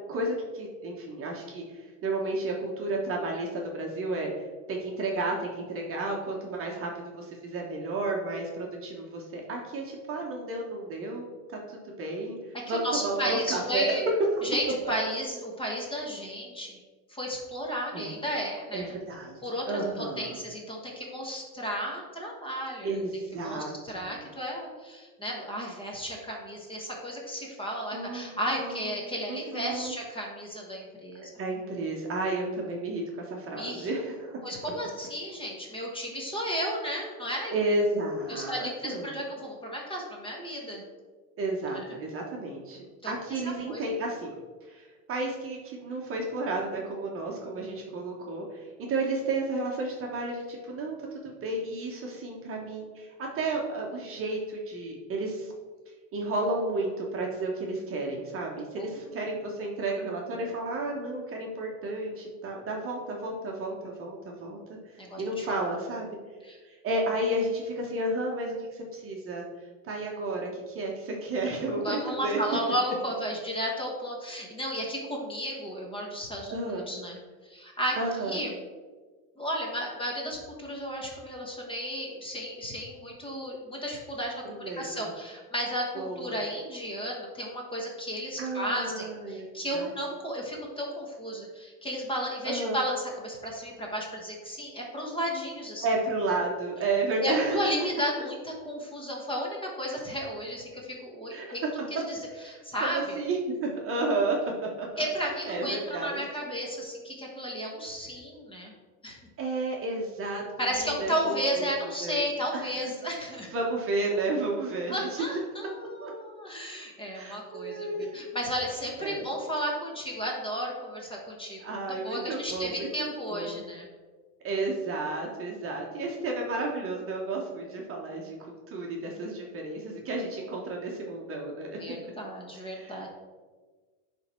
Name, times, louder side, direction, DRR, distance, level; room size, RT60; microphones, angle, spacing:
voice 1, 0.1-4.3 4.7-6.9 7.2-12.4 12.7-13.9 14.3-14.4 17.9-18.1 18.7-19.4 19.7-20.4 22.8-24.2 27.9-28.9 29.3-29.9 31.4-34.7 37.5-39.1 41.4-44.4 44.7-51.0 51.2-55.5 56.1-64.6 65.2-66.1 66.6-69.4 69.8-72.4 76.5-76.9 77.9-78.4 84.5-85.1 85.9-86.3 88.4-89.5 89.7-89.9 92.4-92.8 95.8-97.7 101.3-101.5 102.4-104.4 104.8-105.0 105.5-106.2 109.4-110.4 110.8-111.7 112.0-112.2 112.5-112.7 113.5-115.3 116.0-116.1 117.1-118.1 119.0-119.3 121.6-123.6 124.4-131.8 132.6-133.1, right 2 dB, 30° right, -1 dB, 1.1 m, -32 dB
voice 2, 12.7-14.0 14.4-16.8 17.1-18.9 19.4-22.9 23.4-31.3 33.5-33.9 34.4-37.5 38.3-40.8 41.7-41.9 43.0-43.1 43.7-43.8 58.8-59.1 65.0-65.5 66.4-66.6 71.8-76.5 76.9-77.2 77.4-78.0 78.2-78.5 79.4-95.8 97.2-101.6 101.9-102.2 102.5-103.2 105.0-108.7 109.0-109.2 110.6-113.5 114.9-121.6 121.9-123.9 131.8-133.1, equal, 10° left, -1 dB, 1.4 m, -33 dB
10.5 x 3.6 x 4.4 m, 1.4 s
supercardioid pair, 135°, 44 cm